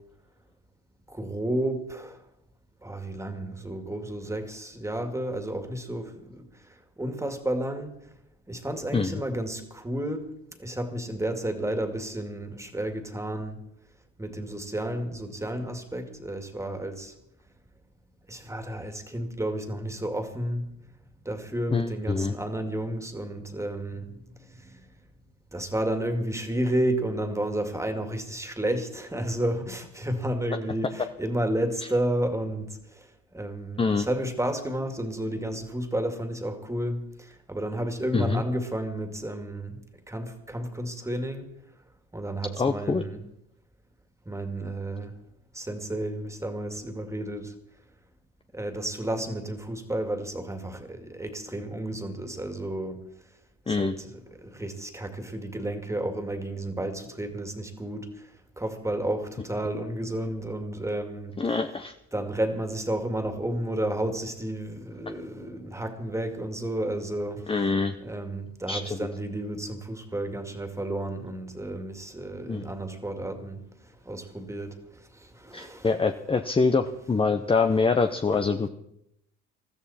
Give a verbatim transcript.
grob, boah, wie lang? So grob so sechs Jahre, also auch nicht so unfassbar lang. Ich fand es eigentlich immer Hm. ganz cool. Ich habe mich in der Zeit leider ein bisschen schwer getan mit dem sozialen, sozialen Aspekt. Äh, Ich war als, ich war da als Kind, glaube ich, noch nicht so offen dafür mit den ganzen Mhm. anderen Jungs und ähm, das war dann irgendwie schwierig und dann war unser Verein auch richtig schlecht. Also wir waren irgendwie immer Letzter und ähm, es hat Mhm. mir Spaß gemacht und so die ganzen Fußballer fand ich auch cool. Aber dann habe ich irgendwann Mhm. angefangen mit ähm, Kampf, Kampfkunsttraining und dann hat Oh, cool. mein, mein äh, Sensei mich damals überredet, äh, das zu lassen mit dem Fußball, weil das auch einfach äh, extrem ungesund ist. Also ist halt Mhm. richtig kacke für die Gelenke, auch immer gegen diesen Ball zu treten, ist nicht gut. Kopfball auch total ungesund und ähm, Ja. dann rennt man sich da auch immer noch um oder haut sich die äh, Hacken weg und so. Also Mhm. ähm, da habe ich dann Stimmt. die Liebe zum Fußball ganz schnell verloren und äh, mich äh, in Mhm. anderen Sportarten ausprobiert. Ja, er, erzähl doch mal da mehr dazu. Also du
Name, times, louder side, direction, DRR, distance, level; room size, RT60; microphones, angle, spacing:
voice 1, 1.1-2.2 2.8-7.9 8.5-10.3 10.6-13.6 14.2-17.1 18.3-20.7 21.2-24.8 25.5-33.1 33.3-39.8 40.1-41.5 42.1-43.2 44.3-45.1 45.5-47.5 48.5-53.0 53.7-54.1 54.4-61.3 62.1-67.5 68.0-75.9 78.3-78.4, right 1 dB, 10° right, 6 dB, 2.2 m, -32 dB
voice 2, 21.7-22.3 33.8-34.1 38.1-38.4 42.6-43.0 53.7-53.9 61.4-61.9 67.5-67.9 68.7-69.1 72.5-72.7 75.5-78.7, left 4 dB, 20° left, 8 dB, 0.7 m, -25 dB
20.5 x 14.0 x 4.3 m, 0.78 s
cardioid pair, 95°, 30 cm